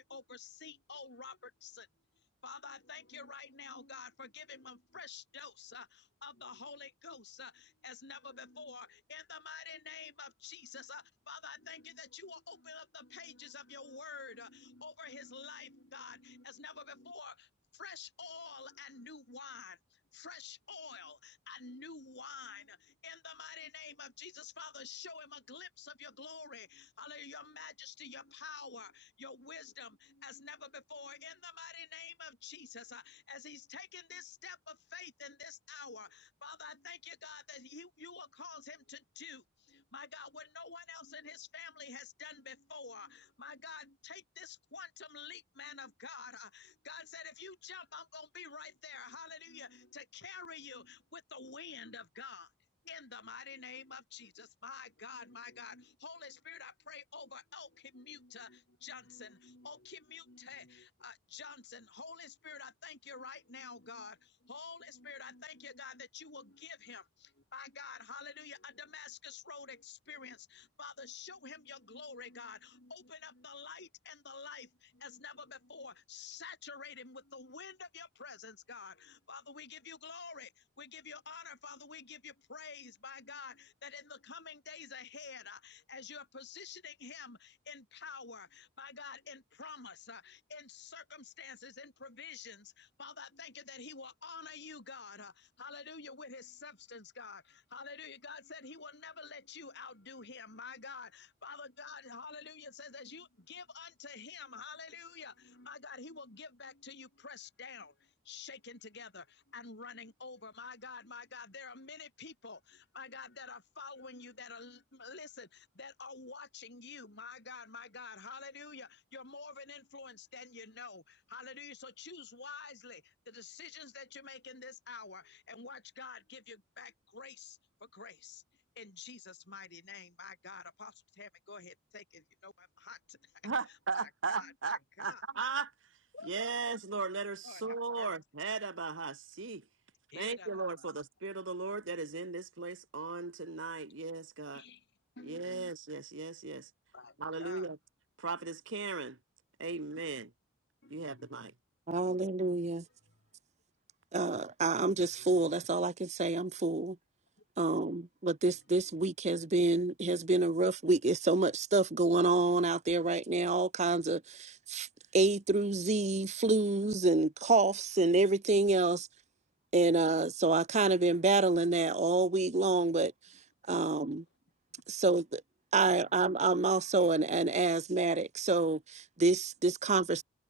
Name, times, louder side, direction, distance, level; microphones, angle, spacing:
voice 1, 0.0-1.9 2.4-52.5 52.8-128.4 128.8-133.4 133.9-135.4 136.1-136.3 136.6-136.7 137.4-138.1 140.1-140.9 144.5-144.8 145.2-145.7 146.9-147.7 149.7-150.0 150.8-151.4 152.1-152.5 153.1-153.2 154.6-155.5 157.8-157.9 158.5-159.1 159.6-159.8 170.8-171.3 174.7-174.8 175.1-175.2 175.8-176.3 176.9-177.3, left 5 dB, 55° left, 3.7 m, -49 dB
voice 2, 133.4-135.7 136.2-139.6 140.2-144.6 145.2-146.7 147.2-147.8 148.2-149.2 149.6-150.3 150.9-151.5, right 4 dB, 70° right, 1.7 m, -37 dB
voice 3, 151.9-152.8 154.1-157.0 157.6-164.9 165.1-169.1 169.7-173.1 173.7-174.2 174.9-175.4 175.7-180.2, right 3 dB, 35° right, 0.9 m, -28 dB
head